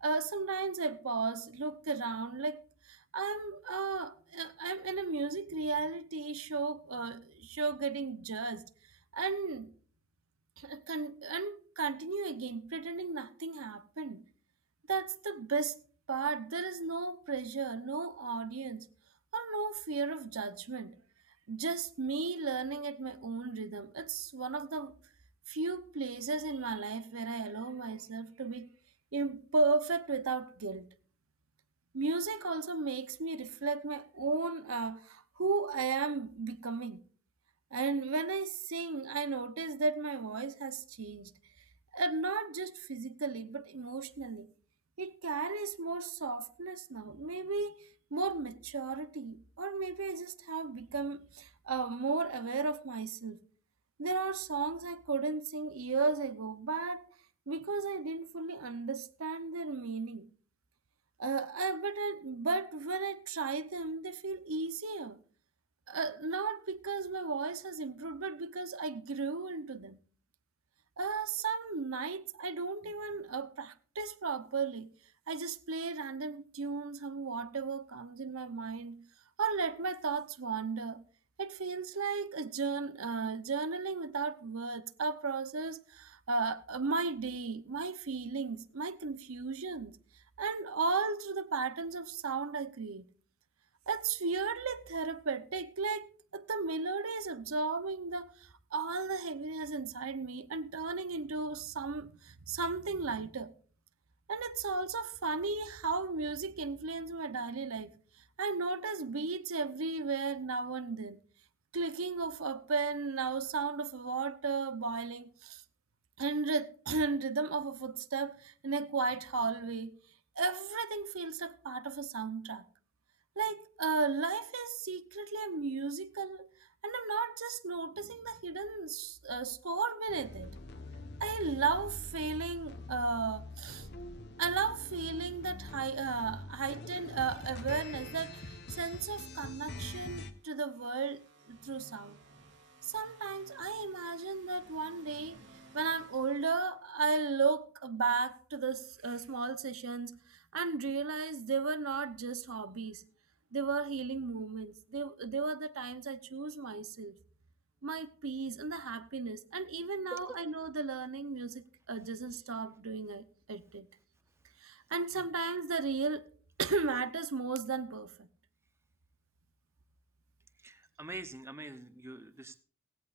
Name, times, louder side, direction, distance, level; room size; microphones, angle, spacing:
voice 1, 0.0-2.6 2.9-8.6 9.1-9.7 10.6-14.2 14.9-15.8 16.1-18.9 19.3-20.9 21.5-24.9 25.5-28.7 29.1-30.9 31.9-37.0 37.7-41.3 41.9-44.5 45.0-47.8 48.1-53.4 54.0-57.1 57.5-60.3 61.2-65.2 65.9-70.0 71.0-74.9 75.3-79.0 79.4-81.0 81.4-90.0 90.4-93.1 93.9-103.5 104.3-107.9 108.4-111.2 111.7-115.6 116.2-119.9 120.4-122.6 123.4-126.5 126.8-130.5 131.2-133.9 134.4-142.2 142.8-145.4 145.7-153.0 153.5-157.1 157.8-163.9 164.6-166.2 166.6-168.3, right 4 dB, 85° right, 0.9 m, -35 dB
sound 1, 130.1-140.3, left 2 dB, 50° left, 1.1 m, -45 dB
sound 2, 140.3-147.2, right 2 dB, 55° right, 2.0 m, -59 dB
voice 2, 170.6-172.6, right 2 dB, 10° right, 0.8 m, -45 dB
16.5 x 16.5 x 2.5 m
head